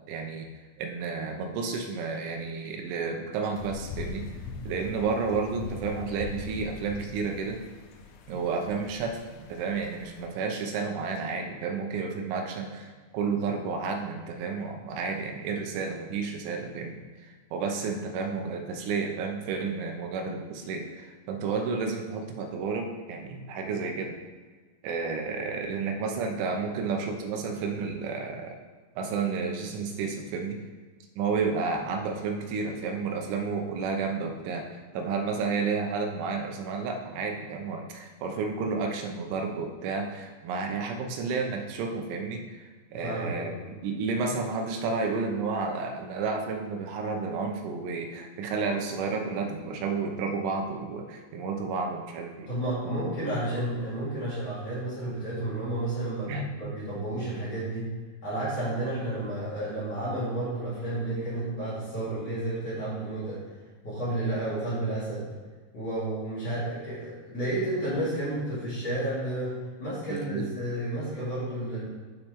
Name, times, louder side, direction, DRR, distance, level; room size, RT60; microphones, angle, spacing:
voice 1, 0.1-0.5 0.8-4.3 4.7-7.6 8.3-24.2 24.8-28.6 29.0-30.6 31.2-52.5 52.8-53.0 56.3-56.5 70.1-70.5, right 4 dB, 90° right, 3 dB, 3.3 m, -31 dB
sound 1, 3.5-10.3, left 5 dB, 80° left, 2.6 m, -41 dB
voice 2, 42.9-43.5 52.5-57.9 58.2-63.4 63.8-65.2 65.7-71.9, right 1 dB, 45° left, -11 dB, 2.7 m, -31 dB
10.5 x 4.5 x 3.2 m, 1.4 s
omnidirectional pair, 5.4 m